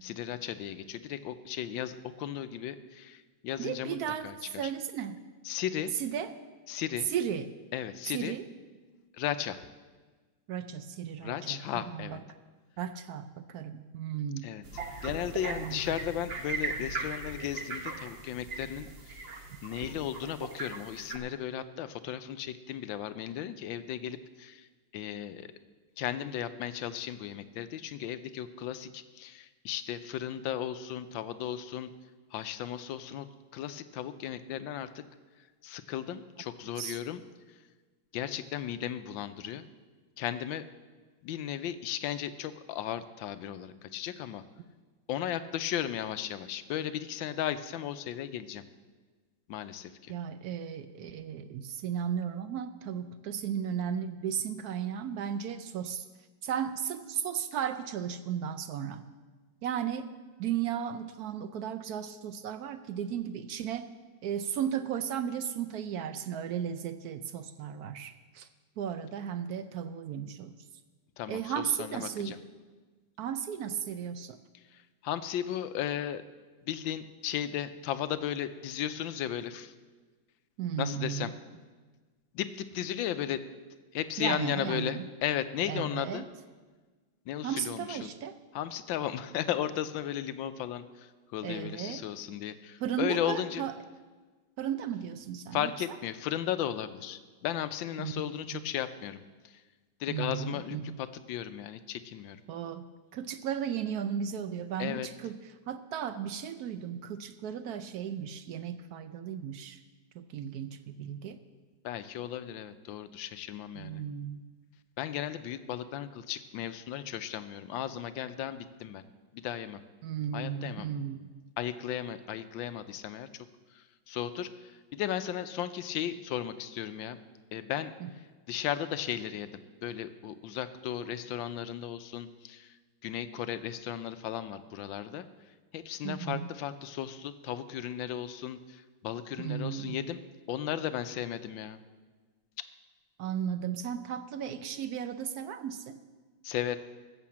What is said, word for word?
Sriracha diye geçiyor. Direkt o şey yaz okunduğu gibi yazınca Bir, bir daha mutlaka çıkar. söylesene. Siri, Side, Siri, Siri, evet Siri, Siri, Racha, Racha, Siri, Racha. Racha, Tamam evet. bak. Racha bakarım. Hmm. Evet. Genelde yani dışarıda ben böyle restoranları gezdiğimde tavuk yemeklerinin neyli olduğuna bakıyorum. O isimleri böyle hatta fotoğrafını çektiğim bile var. Ben dedim ki evde gelip eee, kendim de yapmaya çalışayım bu yemekleri diye. Çünkü evdeki o klasik işte fırında olsun, tavada olsun, haşlaması olsun o klasik tavuk yemeklerinden artık sıkıldım. Çok zor yiyorum. Gerçekten midemi bulandırıyor. Kendime bir nevi işkence çok ağır tabir olarak kaçacak ama ona yaklaşıyorum yavaş yavaş. Böyle bir iki sene daha gitsem o seviyeye geleceğim. Maalesef ki. Ya e, e, seni anlıyorum ama tavukta senin önemli bir besin kaynağın bence sos. Sen sırf sos tarifi çalış bundan sonra. Yani dünya mutfağında o kadar güzel soslar var ki dediğim gibi içine e, sunta koysan bile suntayı yersin. Öyle lezzetli soslar var. Bu arada hem de tavuğu yemiş oluruz. E, Tamam, hamsi soslarına nasıl? bakacağım. Hamsiyi nasıl seviyorsun? Hamsi bu e, bildiğin şeyde tavada böyle diziyorsunuz ya böyle f- nasıl Hmm. desem dip dip diziliyor ya böyle hepsi yan Yan yana yana yan böyle. yana. Evet neydi onun adı? Evet. Ne usulü Hamsi tava olmuş o? işte. Hamsi tamam. Ortasına böyle limon falan koyuluyor böyle süs Evet. olsun diye. Fırında Öyle mı? olunca Ta- fırında mı diyorsun sen fark yoksa? etmiyor. Fırında da olabilir. Ben hamsinin nasıl olduğunu çok şey yapmıyorum. Direkt ağzıma Hmm. lüp lüp atıp yiyorum yani hiç çekinmiyorum. O kılçıkları da yeniyor onun güzel oluyor. Ben hiç Evet. kıl hatta bir şey duydum. Kılçıkları da şeymiş, yemek faydalıymış. Çok ilginç bir bilgi. Belki olabilir evet doğrudur şaşırmam yani. Hmm. Ben genelde büyük balıkların kılçık mevzusundan hiç hoşlanmıyorum. Ağzıma geldiği an bittim ben. Bir daha yemem. Hayatta Hmm. yemem. Hmm. Ayıklayama, ayıklayamadıysam eğer çok soğutur. Bir de ben sana son kez şeyi sormak istiyorum ya. E, ben Hı. dışarıda da şeyleri yedim. Böyle bu uzak doğu restoranlarında olsun, Güney Kore restoranları falan var buralarda. Hı Hepsinden hı. farklı farklı soslu tavuk ürünleri olsun, balık ürünleri olsun Hmm. yedim. Onları da ben sevmedim ya. Anladım. Sen tatlı ve ekşiyi bir arada sever misin? Severim.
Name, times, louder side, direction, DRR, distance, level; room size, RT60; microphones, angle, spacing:
voice 1, 0.0-4.0 4.2-4.7 5.4-5.9 6.7-7.1 7.7-8.4 9.2-9.6 11.2-12.2 14.4-14.6 15.0-19.2 19.6-24.7 24.9-25.5 26.0-31.9 32.3-33.3 33.5-35.0 35.6-37.2 38.1-39.6 40.2-40.6 41.2-44.4 45.1-48.6 49.5-50.1 71.2-72.4 74.7-76.2 76.6-79.7 80.8-81.3 82.3-83.5 83.9-86.2 87.3-88.1 88.5-93.6 95.5-99.6 100.0-102.4 104.8-105.1 111.8-114.0 115.0-119.0 119.3-119.8 120.3-120.9 121.6-123.5 123.7-127.2 127.5-132.7 133.0-135.3 135.7-140.2 140.5-141.8 142.6-142.7 146.4-146.8, left 10 dB, 80° left, 12 dB, 1.3 m, -35 dB
voice 2, 3.6-4.3 4.6-5.2 6.0-6.3 7.1-7.5 8.1-8.4 10.5-12.2 12.8-14.5 15.5-16.0 36.8-37.0 50.1-56.1 56.4-59.0 59.6-60.1 60.4-63.9 64.2-68.5 68.8-70.5 71.3-72.4 73.2-74.4 80.6-81.3 84.2-85.0 85.7-86.3 87.4-88.4 91.4-92.0 92.8-93.7 94.6-96.0 98.0-98.6 100.1-101.0 102.5-102.8 103.1-105.4 105.7-109.8 110.1-111.4 113.7-114.4 120.0-121.3 128.0-128.1 136.0-136.5 139.4-140.0 143.2-146.0, right 8 dB, 75° right, 10 dB, 0.9 m, -35 dB
sound 1, 14.6-21.2, right 3 dB, 40° right, 1.0 m, -39 dB
14.5 x 6.8 x 7.3 m, 1.4 s
omnidirectional pair, 2.2 m